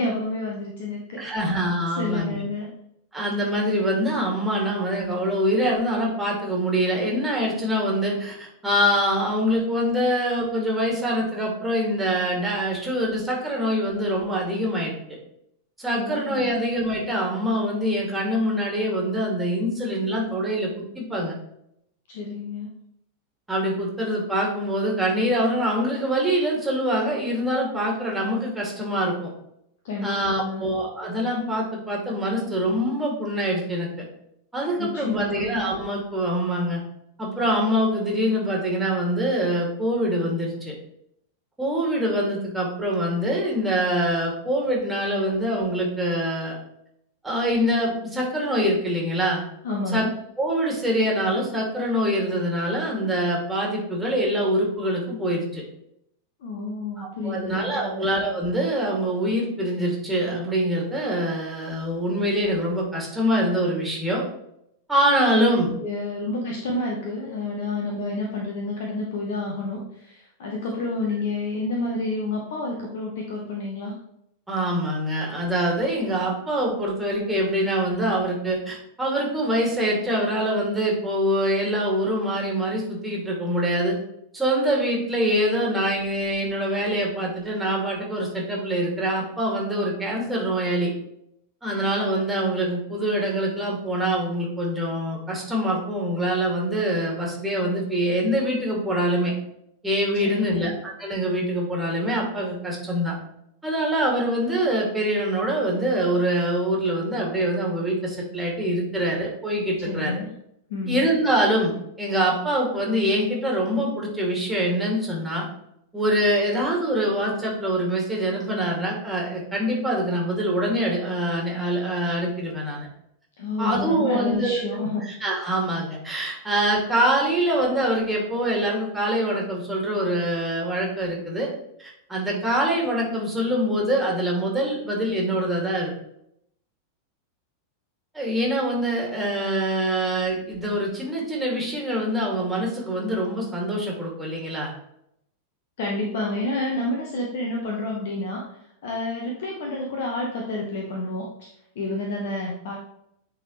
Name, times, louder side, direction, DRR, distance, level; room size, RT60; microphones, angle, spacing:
voice 1, 0.0-1.4 2.0-2.7 15.9-16.6 22.1-22.7 29.8-30.6 34.8-35.4 49.6-50.1 56.4-58.1 65.3-65.4 65.8-74.0 100.2-100.7 109.8-110.3 110.7-111.1 123.4-125.1 145.8-151.5 151.7-152.8, left 2 dB, 55° left, 0 dB, 1.0 m, -29 dB
voice 2, 1.2-2.4 3.1-14.9 15.8-21.3 23.5-29.3 30.0-33.9 34.5-36.8 37.2-40.7 41.6-46.6 47.2-49.4 49.9-50.0 50.4-55.6 57.0-64.2 64.9-65.7 74.5-84.0 84.3-90.9 91.6-99.3 99.8-103.2 103.6-110.2 110.9-115.4 115.9-122.9 123.6-124.7 125.0-131.5 131.8-135.9 138.1-144.7, equal, 10° right, -2 dB, 2.2 m, -24 dB
9.0 x 4.0 x 3.1 m, 0.76 s
figure-of-eight pair, 90°, 0 cm